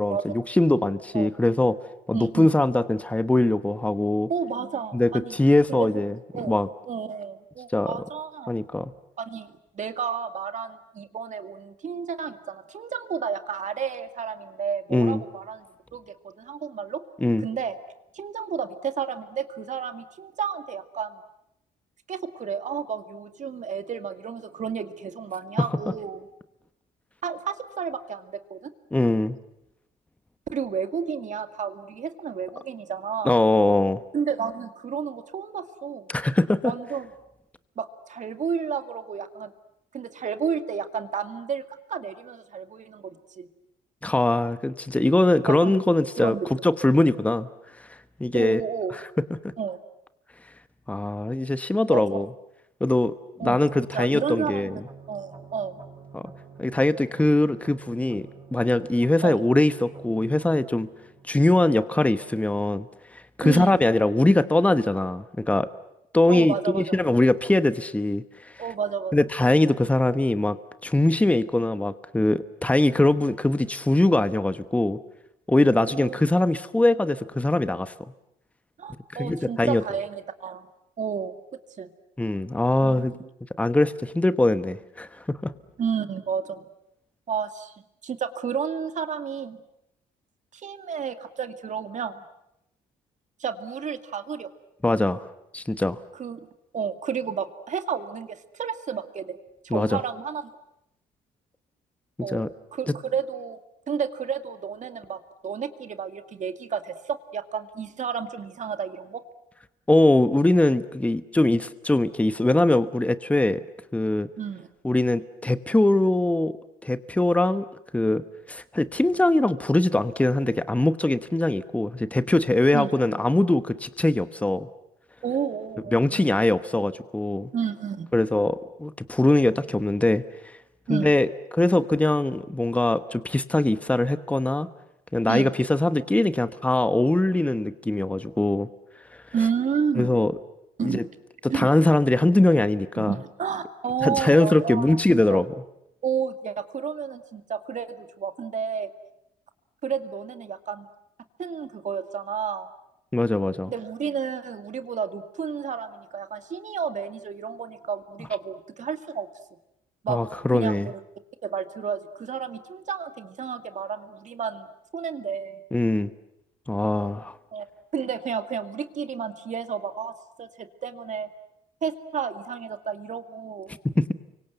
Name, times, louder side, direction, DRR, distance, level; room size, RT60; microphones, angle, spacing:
voice 1, 0.0-1.8 2.1-4.3 4.9-6.1 6.5-6.7 7.7-8.0 8.5-8.9 14.9-15.2 17.2-17.5 25.6-25.7 28.9-29.4 33.2-34.0 36.1-36.7 44.0-46.4 46.6-47.5 48.2-48.6 50.9-52.3 52.8-53.1 53.4-54.7 56.1-56.2 56.6-60.9 61.3-62.9 63.1-65.7 66.1-68.5 69.1-70.6 70.8-75.0 75.5-77.9 79.2-79.8 82.2-83.1 83.6-85.5 94.8-95.3 95.5-96.0 99.7-100.0 102.2-102.5 109.9-113.6 113.9-114.3 114.8-116.5 116.8-117.7 117.9-118.2 118.5-124.7 125.9-127.5 128.1-130.2 130.9-131.3 131.5-134.7 135.1-138.7 140.0-140.3 140.8-141.0 141.5-143.2 144.0-145.4 153.1-153.7 160.1-160.9 165.7-166.1 166.7-167.3 174.0-174.1, left 2 dB, 10° left, 12 dB, 1.1 m, -22 dB
voice 2, 2.1-2.5 4.3-5.4 5.7-6.6 6.9-8.5 9.2-9.5 9.7-15.6 15.9-17.0 17.4-17.8 18.1-21.2 22.1-26.3 27.2-28.7 30.5-33.4 34.1-36.1 36.6-37.1 37.8-39.5 39.9-41.6 41.9-43.5 45.5-45.7 46.2-46.5 48.3-48.9 49.6-49.8 51.9-52.3 53.4-53.6 53.9-54.8 55.1-55.8 59.2-59.4 63.4-63.8 66.3-67.0 68.6-69.2 75.7-76.2 78.8-80.7 81.0-81.4 81.8-81.9 82.8-83.3 85.8-86.6 87.3-87.7 88.0-89.6 90.5-92.2 93.4-94.5 96.1-96.5 96.7-99.4 99.6-100.4 102.2-103.6 103.9-109.2 114.4-114.7 122.7-122.9 125.2-126.3 127.5-128.1 130.9-131.2 135.3-135.6 139.3-140.3 140.8-141.0 141.5-141.7 143.0-145.4 146.0-148.9 149.8-150.9 151.4-152.7 153.7-159.3 160.0-160.2 160.5-160.8 161.4-164.7 164.9-165.6 167.5-167.7 167.9-170.1 170.4-171.3 171.8-173.7, right 7 dB, 45° right, 9 dB, 2.1 m, -31 dB
sound 1, 53.5-62.5, right 5 dB, 30° right, 7.0 m, -47 dB
30.0 x 24.5 x 8.1 m, 0.83 s
cardioid pair, 110°, 17 cm